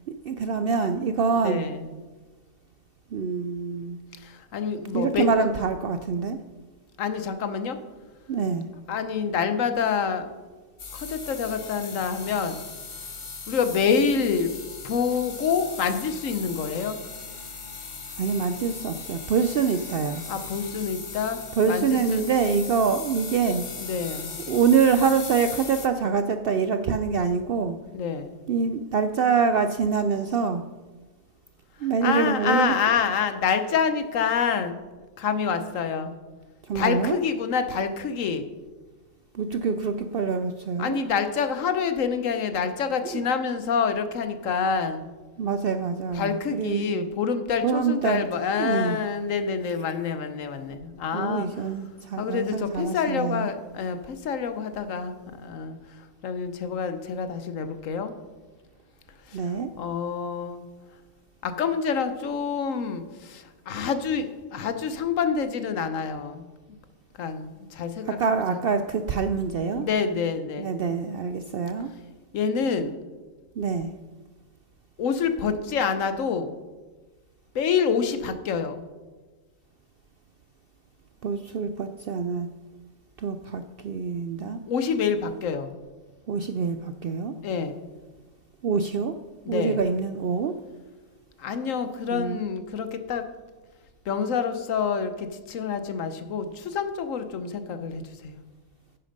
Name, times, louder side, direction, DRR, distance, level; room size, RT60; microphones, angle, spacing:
voice 1, 0.1-1.7 3.1-4.0 4.9-6.4 8.3-8.7 18.2-20.2 21.6-23.6 24.5-27.8 28.5-30.6 31.8-32.8 36.6-37.2 39.3-41.0 43.1-43.2 45.4-47.1 47.6-48.2 48.5-49.0 51.1-53.5 59.3-59.7 68.0-69.9 70.6-71.9 73.6-73.9 81.2-82.5 83.2-84.6 86.3-87.3 88.6-89.1 89.5-90.5 92.1-92.4, right 5 dB, 65° right, 9 dB, 0.5 m, -25 dB
voice 2, 1.3-1.9 4.2-5.5 7.0-7.8 8.9-10.4 10.9-12.6 13.5-14.5 14.8-17.0 20.3-21.4 21.7-22.2 23.8-24.4 27.9-28.5 32.0-34.8 35.2-36.1 36.7-38.5 40.8-45.1 46.1-51.5 52.2-58.1 59.3-60.6 61.4-66.5 67.2-68.1 68.5-68.6 69.7-70.8 72.3-73.0 75.0-76.5 77.5-78.8 84.7-85.7 87.4-87.8 89.5-89.8 91.4-93.2 94.1-98.4, left 6 dB, 70° left, 9 dB, 1.2 m, -27 dB
sound 1, 10.8-25.9, left 5 dB, 35° left, 0.5 m, -38 dB
10.5 x 8.6 x 5.2 m, 1.3 s
omnidirectional pair, 1.4 m